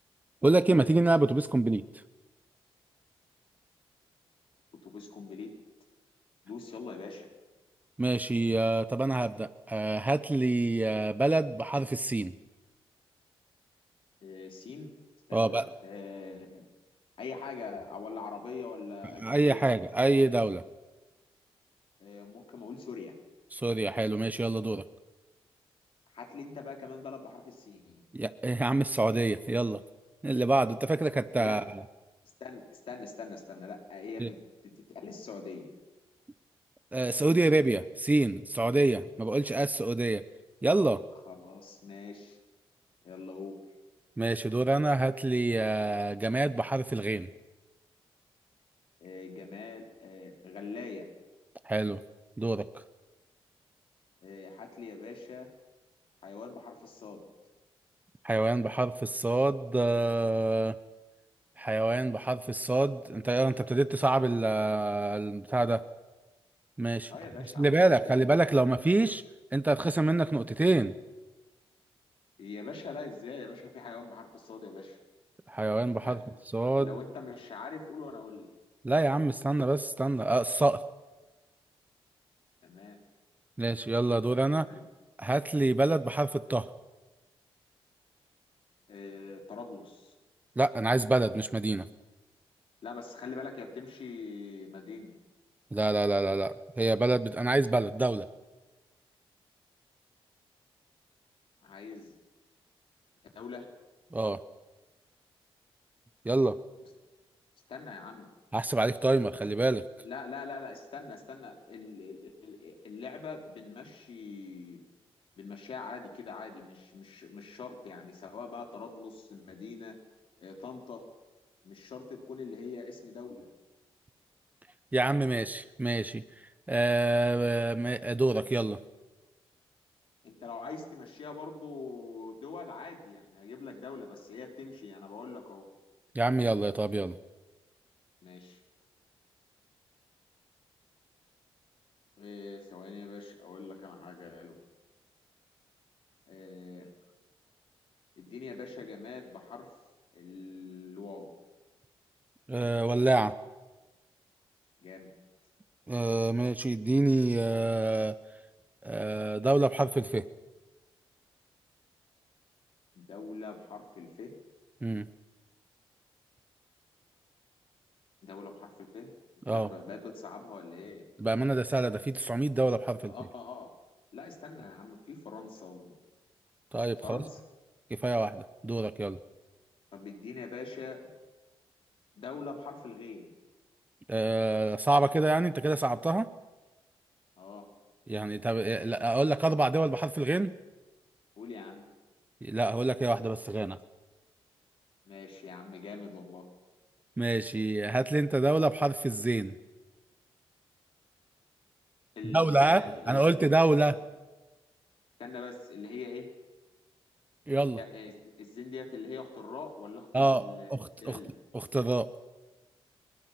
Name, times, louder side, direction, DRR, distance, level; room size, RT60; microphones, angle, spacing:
voice 1, 0.4-1.8 8.0-12.3 15.3-15.6 19.2-20.6 23.5-24.8 28.1-29.8 30.2-31.6 34.2-34.3 36.9-40.2 40.6-41.0 44.2-47.3 51.6-52.0 52.4-52.6 58.2-60.7 61.6-65.8 66.8-67.1 67.6-69.2 69.5-70.9 75.5-76.2 76.5-76.9 78.8-80.8 83.6-84.7 85.2-86.7 90.6-91.8 95.7-98.2 104.1-104.4 106.2-106.5 108.5-109.8 124.9-126.2 126.7-128.8 136.1-137.1 152.5-153.3 155.9-158.1 158.8-160.2 164.8-165.1 169.5-169.7 171.2-173.1 176.7-177.2 178.0-179.2 184.1-186.3 188.1-190.5 192.4-193.8 197.2-199.5 202.3-203.9 207.5-207.8 210.1-210.4 210.7-211.2 211.5-212.1, right 2 dB, 15° right, 13 dB, 0.9 m, -27 dB
voice 2, 4.8-5.5 6.4-7.3 14.2-14.9 15.3-16.7 17.2-19.6 22.0-23.1 26.1-28.0 31.4-31.6 32.4-34.4 34.6-35.7 41.2-42.4 43.0-43.6 49.0-51.1 54.2-55.5 56.2-57.2 67.1-68.1 72.4-75.0 76.0-76.2 76.8-78.5 82.6-83.0 84.6-84.8 88.9-90.1 92.8-95.1 101.6-102.1 103.3-103.7 107.7-108.3 110.0-114.8 115.3-120.0 120.4-121.0 121.6-123.5 130.2-135.6 138.2-138.6 142.2-144.5 146.3-146.9 148.2-149.7 150.1-151.3 154.8-155.1 162.9-164.3 168.2-169.1 169.5-171.0 173.0-173.7 174.1-176.0 177.0-177.4 179.9-181.0 182.2-183.3 187.4-187.6 191.4-191.9 195.0-196.4 202.1-203.4 203.9-204.0 205.2-206.3 207.8-211.3, left 4 dB, 65° left, 2 dB, 4.7 m, -43 dB
25.5 x 22.0 x 6.1 m, 1.2 s
cardioid pair, 115°, 10 cm